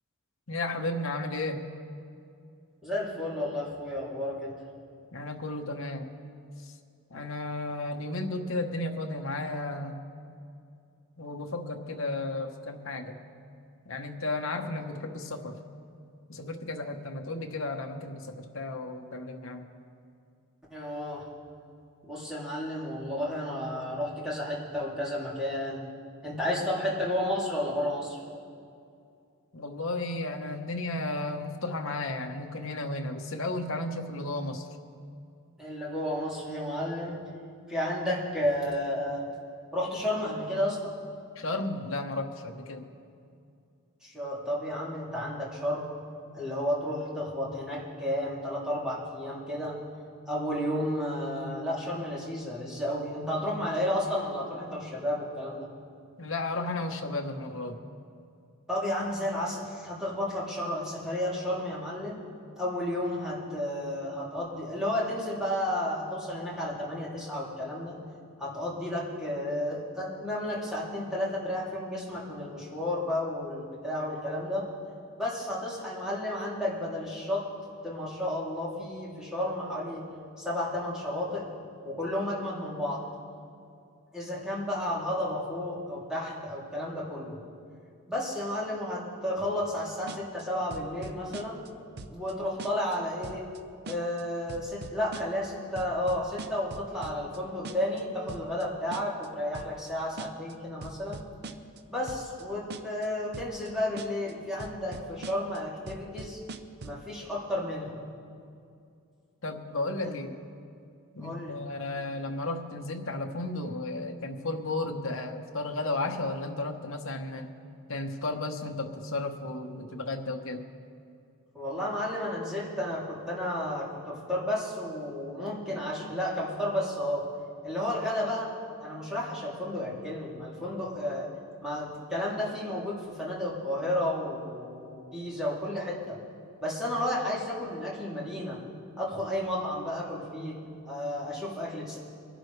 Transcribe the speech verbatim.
ايه يا حبيبنا عامل ايه؟ زي الفل والله يا اخويا، اخبارك انت؟ انا كله تمام. انا اليومين دول كده الدنيا فاضية معايا، وبفكر كده في كام حاجة. يعني انت انا عارف انك بتحب السفر، وسافرت كذا حتة. ما تقول لي كده على الاماكن اللي سافرتها وكلمني عنها. اه، بص يا معلم، والله انا رحت كذا حته وكذا مكان. انت عايز طب حته جوه مصر ولا بره مصر؟ والله انا الدنيا مفتوحة معايا، يعني ممكن هنا وهنا، بس الاول تعالى نشوف اللي جوه مصر. اللي جوه مصر يا معلم، في عندك آه، رحت شرم قبل كده يا اسطى؟ شرم؟ لا ما رحتش قبل كده. ش- طب يا عم انت عندك شرم، اللي هو تروح تخبط هناك كام تلات اربع ايام كده. اول يوم آه، لا شرم لذيذه لذيذه قوي. انت هتروح مع العيله اصلا ولا هتروح انت والشباب والكلام ده؟ لا اروح انا والشباب المرة دي. طب يا عم زي العسل، هتخبط لك شر... سفرية لشرم يا معلم. أول يوم هت... هتقضي اللي هو هتنزل بقى، هتوصل هناك على تمانية تسعة والكلام ده. هتقضي لك آه، هتنام لك ساعتين ثلاثة تريح فيهم جسمك من المشوار بقى والبتاع والكلام ده. بس هتصحى يا معلم، عندك بدل الشط ما شاء الله في في شرم حوالي سبع تمن شواطئ، وكلهم أجمد من بعض. إذا كان بقى على الهضبة فوق أو تحت أو الكلام ده كله. بس يا معلم، وهتخلص على الساعة ستة سبعة بالليل مثلا، وتروح طالع على ايه؟ آه ست لا خليها ستة، اه ستة، وتطلع على الفندق تاني، تاخد الغداء بتاعك وتريح لك ساعة ساعتين كده مثلا. بس وت- وتنزل بقى بالليل، في عندك في شرم اكتيفيتيز مفيش اكتر منها. طب بقول لك ايه، قول انت لي. آه، لما رحت نزلت على فندق، آه، كان فول بورد، آه، فطار غدا وعشاء، ولا انت رحت مثلا كان فطار بس وانت بتتصرف وبتتغدى وكده؟ والله يا معلم انا نزلت، انا كنت انا كنت فطار بس وممكن عشاء، لا كان فطار بس اه. اللي هو الغدا بقى، انا مش رايح عشان الفندق ياكلني، ما الفندق آه، ما الكلام ده فيه موجود في فنادق القاهرة والجيزة وكل حتة. بس انا رايح عايز اكل من اكل المدينة، ادخل اي مطعم بقى اكل فيه، آه، اشوف اكلة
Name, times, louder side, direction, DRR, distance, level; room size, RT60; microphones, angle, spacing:
voice 1, 0.5-1.6 5.1-6.1 6.6-6.7 7.1-10.0 11.2-13.2 13.9-15.5 16.3-19.6 29.5-34.7 41.4-42.8 56.2-57.8 109.4-110.4 111.1-117.5 117.9-120.7, left 2 dB, 65° left, 3 dB, 1.1 m, -33 dB
voice 2, 2.8-4.5 20.7-21.3 22.0-25.8 26.2-28.2 35.6-37.2 37.7-39.2 39.7-40.9 44.0-45.8 46.3-49.8 50.3-55.7 58.7-62.2 62.6-68.0 68.4-74.6 75.2-77.4 77.8-80.0 80.4-81.4 81.8-83.0 84.1-87.4 88.1-91.6 92.1-93.5 93.9-101.2 101.9-106.4 106.8-108.0 110.0-110.2 111.2-111.6 121.5-127.2 127.6-128.5 128.8-131.3 131.6-136.2 136.6-138.6 139.0-140.6 140.8-142.0, left 1 dB, 5° right, -8 dB, 3.0 m, -32 dB
sound 1, 90.1-90.4 90.7-91.7 92.0-92.3 92.6-93.0 93.2-93.6 93.9-94.2 94.5-95.5 95.8-97.4 97.6-98.0 98.3-98.6 98.9-99.3 99.5-99.9 100.2-100.5 100.8-101.8 102.1-102.4 102.7-103.1 103.3-103.7 104.0-104.3 104.6-105.6 105.9-107.0, right 3 dB, 45° right, 0.6 m, -42 dB
23.5 x 11.5 x 3.3 m, 2.4 s
head